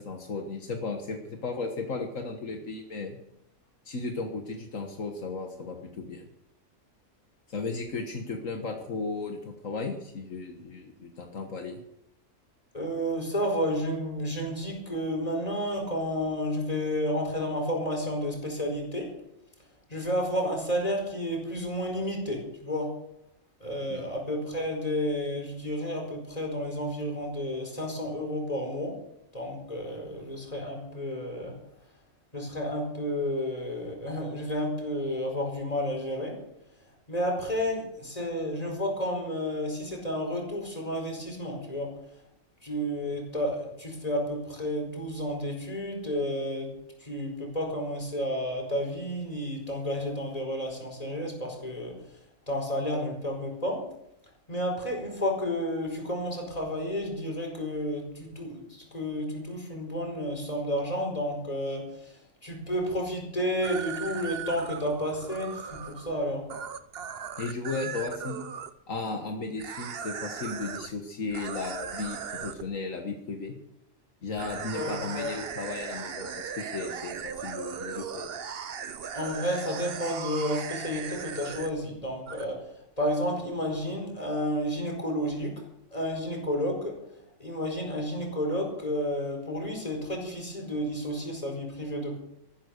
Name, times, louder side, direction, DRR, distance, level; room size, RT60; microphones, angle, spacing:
voice 1, 0.0-3.2 3.9-6.3 7.5-11.8 23.9-24.0 67.4-68.5 68.9-73.6 74.2-78.3, left 3 dB, 80° left, 4 dB, 1.9 m, -35 dB
voice 2, 12.7-19.1 19.9-22.9 23.6-29.0 29.3-31.6 32.3-36.4 37.1-41.9 42.6-46.7 47.0-52.0 52.5-53.9 54.5-66.5 74.7-75.3 79.1-82.7 83.0-85.6 85.9-87.0 87.4-92.2, equal, 30° left, 1 dB, 4.8 m, -31 dB
Creature Screeching, 63.6-68.7 69.6-70.9 71.3-72.6 74.4-81.9 82.3-82.5, right 7 dB, 50° right, 1.0 m, -38 dB
14.5 x 12.0 x 6.5 m, 0.80 s
omnidirectional pair, 1.4 m